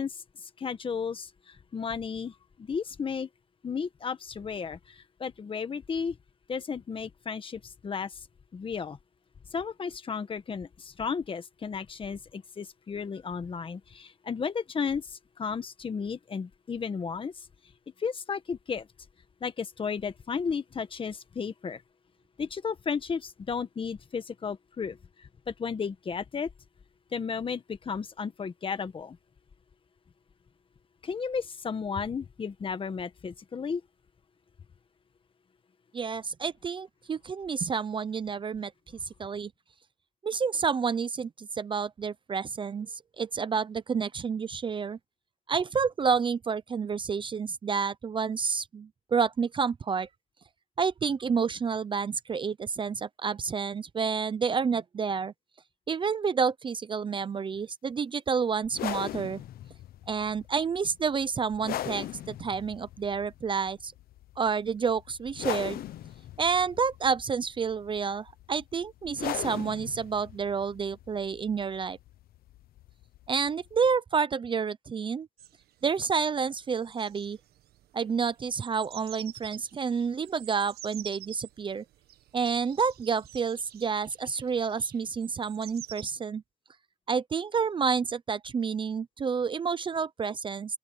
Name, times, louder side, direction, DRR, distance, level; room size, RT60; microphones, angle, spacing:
voice 1, 0.0-3.3 3.6-6.2 6.5-8.3 8.5-9.0 9.5-17.5 18.0-18.9 19.4-21.8 22.4-26.5 27.1-29.2 31.0-33.8, left 6 dB, 30° left, 1.5 m, -34 dB
voice 2, 35.9-38.7 39.2-39.5 40.2-45.0 45.5-50.1 50.8-55.3 55.9-59.4 60.1-63.9 64.4-65.8 66.4-72.0 73.3-75.3 75.8-77.4 77.9-81.8 82.3-86.4 87.1-90.8, right 6 dB, 30° right, 0.7 m, -29 dB
sound 1, 58.7-74.0, left 12 dB, 60° left, 1.0 m, -40 dB
sound 2, 75.4-86.1, right 12 dB, 65° right, 1.4 m, -48 dB
open air
cardioid pair, 110°, 17 cm